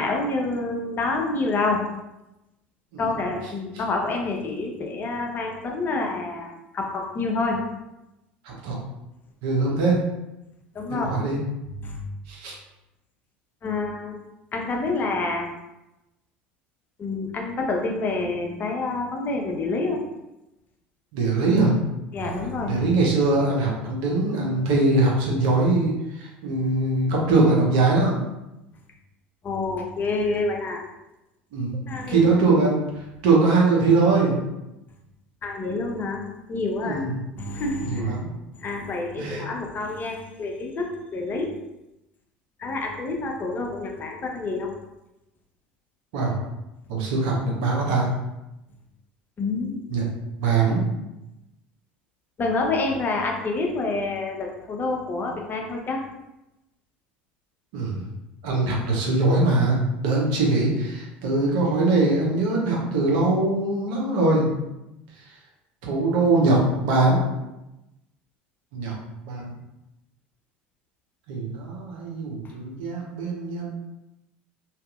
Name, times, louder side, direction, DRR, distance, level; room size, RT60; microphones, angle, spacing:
voice 1, 0.0-1.8 3.0-6.5 6.7-7.6 10.7-11.1 11.7-12.0 13.6-14.2 14.5-15.5 17.0-20.0 22.1-22.8 29.4-30.8 31.9-32.4 35.4-36.2 36.5-37.0 37.4-38.1 38.6-41.5 42.6-44.7 49.4-49.8 52.4-56.0, left 3 dB, 35° left, 1 dB, 0.6 m, -27 dB
voice 2, 8.4-8.7 9.4-10.0 10.9-11.4 12.3-12.6 21.1-21.8 22.7-28.2 31.5-31.8 32.1-32.8 33.2-34.4 36.8-37.1 37.8-38.3 39.2-39.4 46.1-46.4 46.9-48.1 49.9-50.0 50.4-50.9 57.7-58.0 58.4-64.5 65.2-65.3 65.8-67.3 68.7-68.9 69.2-69.5 71.3-73.8, right 3 dB, 70° right, -2 dB, 0.8 m, -22 dB
2.7 x 2.4 x 2.4 m, 0.94 s
hypercardioid pair, 75°, 6 cm